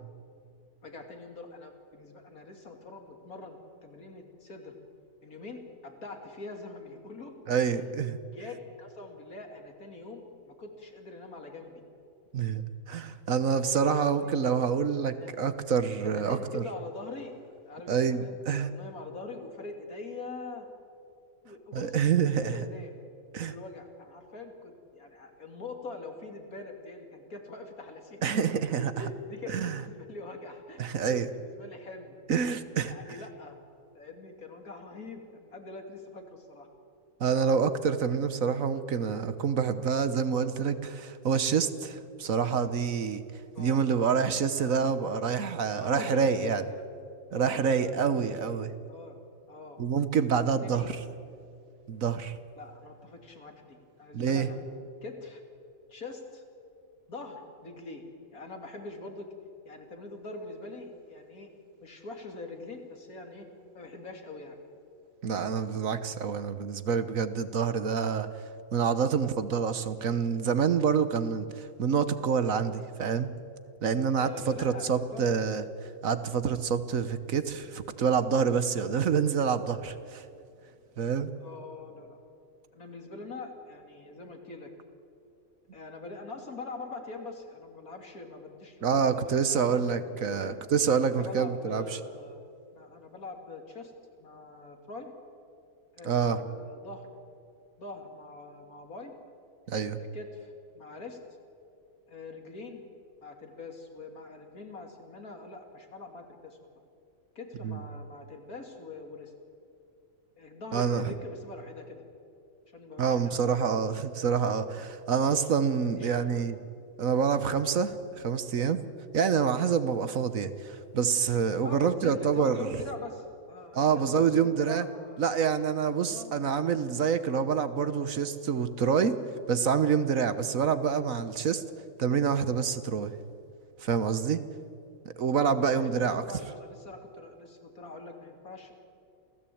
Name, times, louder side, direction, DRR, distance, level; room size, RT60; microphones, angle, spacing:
voice 1, 0.8-4.7 5.2-7.3 7.7-7.9 8.3-11.8 14.0-14.3 15.0-15.4 16.0-20.7 21.4-23.0 23.4-28.4 28.8-32.5 32.8-33.6 33.9-36.7 43.5-44.7 45.7-46.9 47.3-48.6 48.9-49.2 49.5-49.8 50.6-51.0 52.6-54.6 55.0-55.4 55.9-56.4 57.1-58.0 58.3-59.3 59.6-61.5 61.8-63.4 63.7-64.6 74.2-75.6 81.4-82.2 82.7-84.7 85.7-90.6 91.1-92.4 92.7-93.9 94.2-95.1 95.9-97.1 97.8-99.1 100.0-101.2 102.1-102.8 103.2-106.6 107.3-109.3 110.4-112.0 112.7-113.8 115.7-116.4 121.6-125.3 126.1-126.3 135.6-138.7, left 3 dB, 75° left, 3 dB, 3.3 m, -43 dB
voice 2, 7.5-8.2 12.3-16.6 17.9-18.7 21.7-22.6 23.3-23.5 28.2-28.9 29.5-29.8 30.8-31.3 32.3-32.9 37.2-43.2 43.6-46.6 47.3-48.7 49.8-50.9 51.9-52.3 54.1-54.5 65.2-68.3 68.7-73.3 73.8-75.6 76.0-80.2 81.0-81.3 88.8-91.8 96.0-96.4 99.7-100.0 107.6-107.8 110.7-111.1 113.0-116.6 117.0-118.8 119.1-122.7 123.7-124.9 125.2-129.2 129.5-131.6 132.0-133.1 133.8-134.4 135.2-136.2, right 6 dB, 65° right, 12 dB, 1.5 m, -27 dB
28.0 x 17.5 x 8.7 m, 2.5 s
omnidirectional pair, 1.5 m